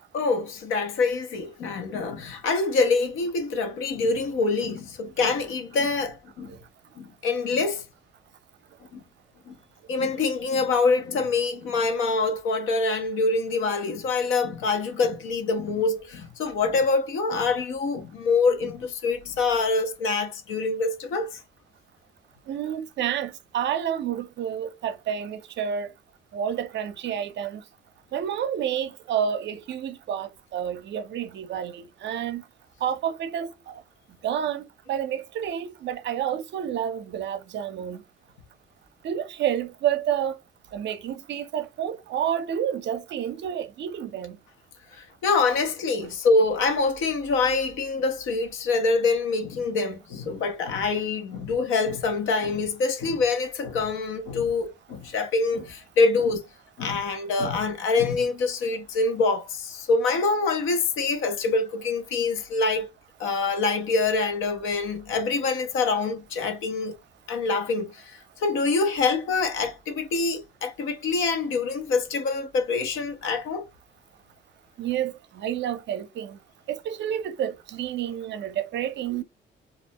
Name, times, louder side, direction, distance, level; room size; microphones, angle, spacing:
voice 1, 0.1-6.5 7.0-7.9 8.9-9.0 9.5-9.6 9.9-21.4 44.9-56.5 56.8-62.9 63.2-66.9 67.3-73.7, left 4 dB, 85° left, 0.7 m, -25 dB
voice 2, 22.5-25.9 26.3-27.6 28.1-32.4 32.8-33.8 34.2-38.0 39.0-40.4 40.7-44.4 46.0-46.1 74.8-76.4 76.7-79.2, right 9 dB, 65° right, 0.5 m, -29 dB
2.3 x 2.1 x 2.7 m
cardioid pair, 90°, 20 cm